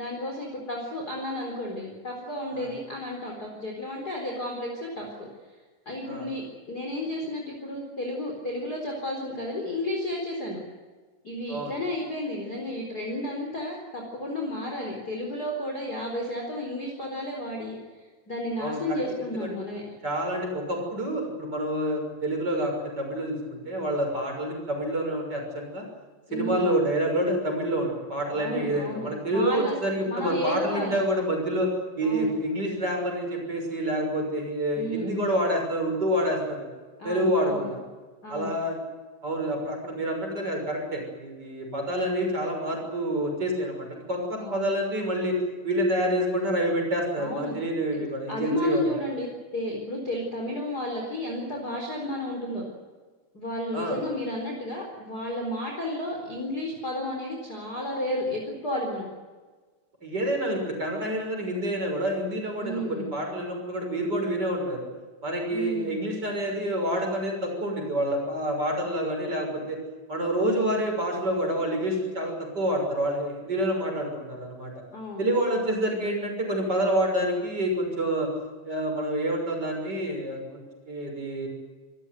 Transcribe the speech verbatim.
దానికోసం ఇప్పుడు టఫ్ అన్నాననుకోండి. టఫ్‌గా ఆ! ఉండేది అని అంటాం. టఫ్ జటిలం అంటే అదే కాంప్లెక్స్, టఫ్. ఆహ్, ఇప్పుడు మీ ఆ! నేనేం చేసినట్టు ఇప్పుడు తెలుగు తెలుగులో చెప్పాల్సింది కాదని ఇంగ్లీష్ చేర్చేసాను. ఇవి అవును. ఇట్లనే అయిపోయింది. నిజంగా ఈ ట్రెండ్ అంతా తప్పకుండా మారాలి. తెలుగులో కూడా యాభై శాతం ఇంగ్లీష్ పదాలే వాడి దాన్ని అవును. నాశనం కరెక్టే. చేసుకుంటున్నాం ఎందుకంటే మనమే. చాలా అంటే ఒకప్పుడు ఇప్పుడు మనం తెలుగులో గాకుండా తమిళ్‌లో తీసుకుంటే వాళ్ళ పాటలన్నీ తమిళ్‌లోనే ఉంటాయి అచ్చంగా. హ్మ్. సినిమాల్లో డైలాగులు కూడా తమిళ్‌లో ఉంటాయి. పాటలైనా అవును. ఏదైనా కానీ. అవును. మన తెలుగులోకి వాళ్ళ వచ్చేసరికి ఇప్పుడు మనం మన ఏదో పాటలు వింటే కూడా మధ్యలో ఈ అవును. ఇంగ్లీష్ ర్యాప్ అని చెప్పేసి లేకపోతే ఈ హ్మ్. హిందీ కూడా వాడేస్తున్నారు. ఉర్దూ వాడేస్తున్నారు. తెలుగు అవును. అవును. వాడకుండా. అలా అవును. అవును. అప్పుడు అక్కడ మీరన్నట్టుగానే అది కరెక్టే. ఇది పదాలనేవి చాలా మార్పు వచ్చేసాయనమాట. అంటే కొత్త కొత్త అవును. పదాలన్నీ మళ్ళీ వీళ్ళే తయారు చేసుకుంటున్నారు. అవి పెట్టేస్తున్నారు. అవును. మనకు తెలియనివి కూడా ఈ జెన్‌జీ అభిమానం వాళ్ళు. చూడండి. తె ఇప్పుడు తెల్ తమిళం వాళ్ళకి ఎంత భాషాభిమానం ఉంటుందో. వాళ్ళు ఆ! నిజంగా మీరన్నట్టుగా వాళ్ళ మాటల్లో ఇంగ్లీష్ పదం అనేది చాలా రేర్ ఎతుక్కోవాలి మనం. ఏదైనా గాని ఇప్పుడు కన్నడ అయినా గాని, హిందీ అయినా గూడా, హిందీలో గూడా నేను హ్మ్. కొన్ని పాటలు విన్నప్పుడు గూడా మీరు గూడా వినే ఉంటారు. మనకి హ్మ్. ఇంగ్లీష్ అనేది వాడుక అనేది తక్కువ ఉండిద్ది. వాళ్ళ పా పాటల్లో గాని, లేకపోతే మనం రోజువారీ భాషలో గూడా వాళ్ళు ఇంగ్లీష్ చాలా తక్కువ వాడతారు. వాళ్ళు హిందీలోనే మాట్లాడుకుంటారనమాట. అవును. తెలుగు వాళ్ళొచ్చేసరికి ఏంటంటే కొన్ని పదాలు వాడడానికి కొంచెం ఆహ్, మనం ఏమంటాం దాన్ని కొంచెం ఇది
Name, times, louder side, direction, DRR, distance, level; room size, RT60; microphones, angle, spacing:
voice 1, 0.0-5.3 5.9-10.6 11.2-19.9 26.3-26.7 28.3-29.7 30.0-31.0 32.0-32.3 34.7-35.3 37.0-37.7 38.2-38.5 44.4-44.7 47.2-47.6 48.3-49.3 49.5-52.6 53.3-59.1 62.6-63.1 65.5-66.0 70.4-70.8 74.9-75.2, left 1 dB, 20° left, -1 dB, 4.3 m, -32 dB
voice 2, 18.6-19.5 20.0-25.9 26.3-36.6 37.0-37.8 38.3-38.8 39.2-45.4 45.6-48.9 53.7-54.0 60.0-64.9 65.2-69.8 70.1-74.7 75.2-78.3 78.6-81.5, right 1 dB, 20° right, 2 dB, 6.5 m, -28 dB
27.0 x 15.5 x 9.5 m, 1.4 s
omnidirectional pair, 5.1 m